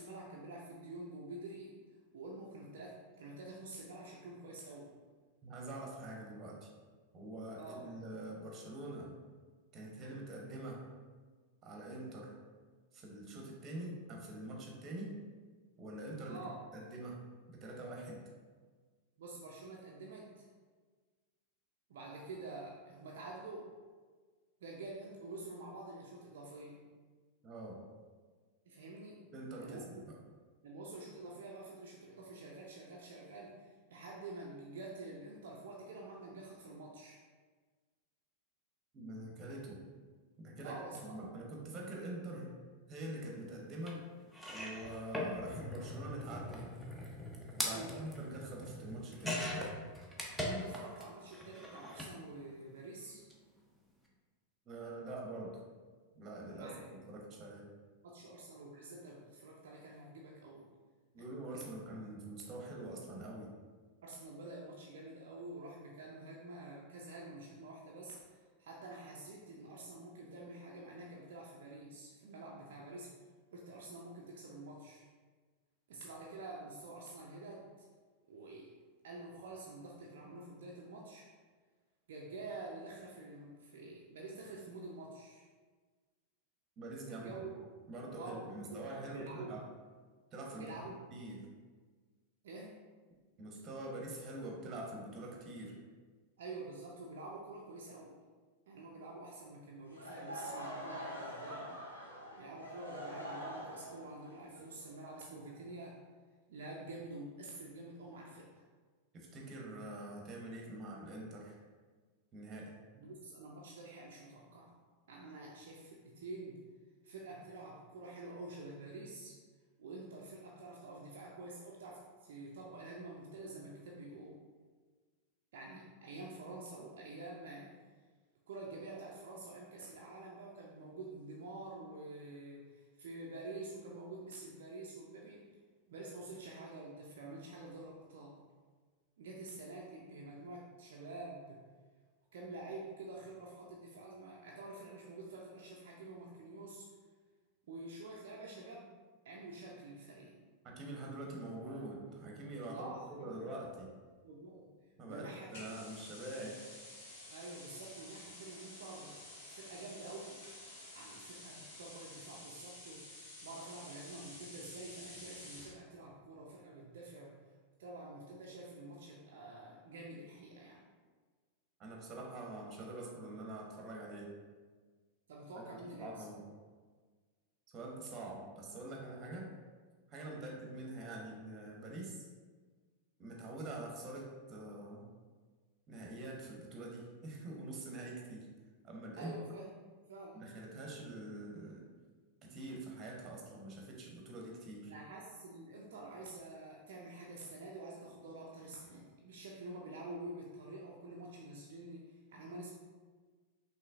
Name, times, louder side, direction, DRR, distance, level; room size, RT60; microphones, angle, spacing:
voice 1, 0.0-1.7 2.1-4.9 7.6-8.0 16.3-16.6 19.2-20.5 21.9-23.7 24.6-26.8 28.7-29.2 29.6-30.1 30.6-37.2 40.6-41.3 47.6-48.1 50.4-53.2 56.5-56.8 58.0-60.7 61.2-61.3 61.5-61.7 64.0-73.2 73.5-75.0 75.9-77.9 78.3-78.7 79.0-81.3 82.1-85.5 87.1-87.6 88.2-88.8 89.1-89.6 90.6-91.0 92.4-92.7 96.4-98.2 98.7-101.8 102.4-106.0 106.5-108.6 113.0-114.7 115.1-116.6 117.0-119.4 119.8-124.4 125.5-127.8 128.5-135.6 135.9-138.4 139.2-141.6 142.3-146.9 147.7-148.9 149.2-150.4 152.7-153.4 154.2-154.7 155.1-155.8 157.3-159.2 159.5-160.4 160.9-167.4 167.8-170.9 175.3-176.2 180.4-180.6 189.2-189.7 190.1-190.4 194.9-202.7, right 2 dB, 60° right, -2 dB, 0.5 m, -48 dB
voice 2, 5.4-6.7 7.1-9.1 9.7-10.8 11.6-12.3 12.9-15.2 15.8-16.4 16.7-17.2 17.6-18.2 27.4-27.8 29.3-30.1 38.9-39.8 40.4-42.5 42.9-44.0 44.5-46.7 47.5-49.7 54.7-55.6 56.1-57.7 61.1-63.5 86.8-87.4 87.9-89.7 90.3-91.5 93.4-95.7 109.1-111.6 112.3-112.8 150.6-153.9 155.0-156.6 171.8-174.3 175.6-176.5 177.7-179.5 180.1-182.2 183.2-185.1 185.9-188.5 188.8-189.3 190.3-191.8 192.4-194.9, right 1 dB, 30° right, -1 dB, 1.0 m, -45 dB
sound 1, 43.9-44.0 44.3-51.0 51.3-52.1 53.1-53.3 53.6-53.7, left 1 dB, ahead, 0.7 m, -41 dB
Laughter / Crowd, 99.9-105.8, equal, 85° left, 0.9 m, -45 dB
sound 2, 155.5-165.8, left 1 dB, 55° left, 1.2 m, -51 dB
5.5 x 3.1 x 2.6 m, 1.5 s
figure-of-eight pair, 90°, 0 cm